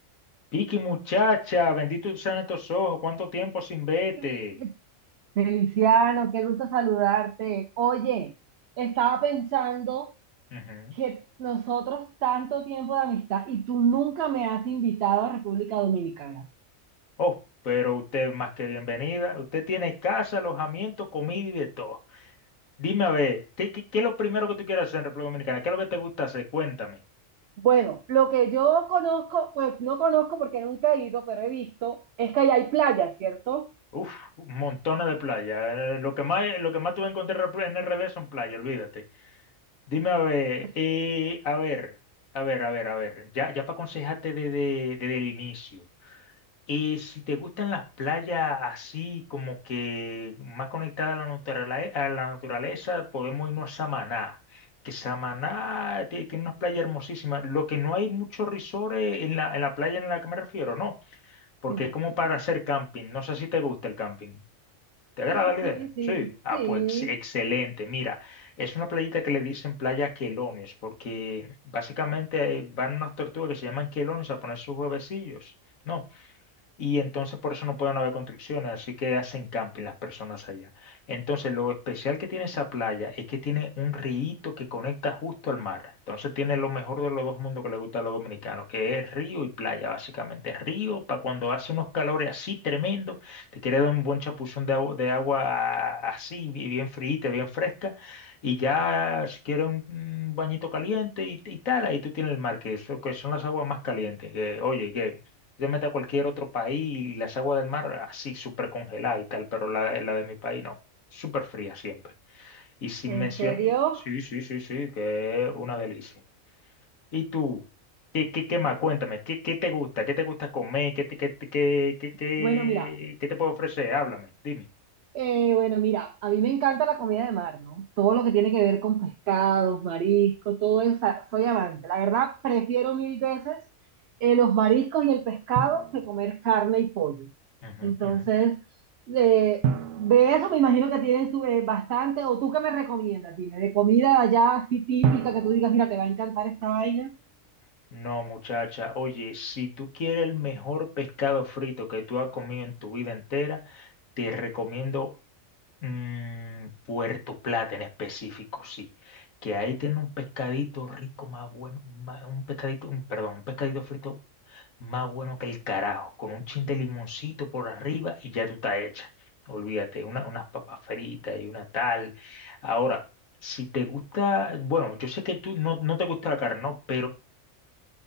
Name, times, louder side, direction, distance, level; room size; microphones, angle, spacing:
voice 1, 0.5-4.6 10.5-10.9 17.2-17.4 17.6-22.3 22.8-27.0 33.9-39.0 39.9-41.9 42.3-46.2 46.7-61.0 61.3-61.4 61.6-64.3 65.2-75.5 75.9-76.2 76.8-105.2 105.6-110.7 111.1-112.0 112.3-113.7 114.1-116.1 117.1-117.6 118.1-124.6 137.6-138.3 147.9-153.9 154.2-155.1 155.8-164.2 164.5-169.1 169.5-173.1 173.4-177.1, left 4 dB, 80° left, 1.7 m, -30 dB
voice 2, 5.4-8.3 8.8-10.1 10.9-16.4 27.6-33.7 61.7-61.8 65.3-66.2 66.5-67.1 113.1-114.1 122.4-122.9 125.1-133.6 134.2-137.3 137.8-138.6 139.1-139.6 140.0-147.1, right 9 dB, 65° right, 0.7 m, -25 dB
Drum, 135.6-136.6 139.6-141.5 145.0-147.0, right 7 dB, 85° right, 1.1 m, -31 dB
8.1 x 3.6 x 4.0 m
omnidirectional pair, 1.4 m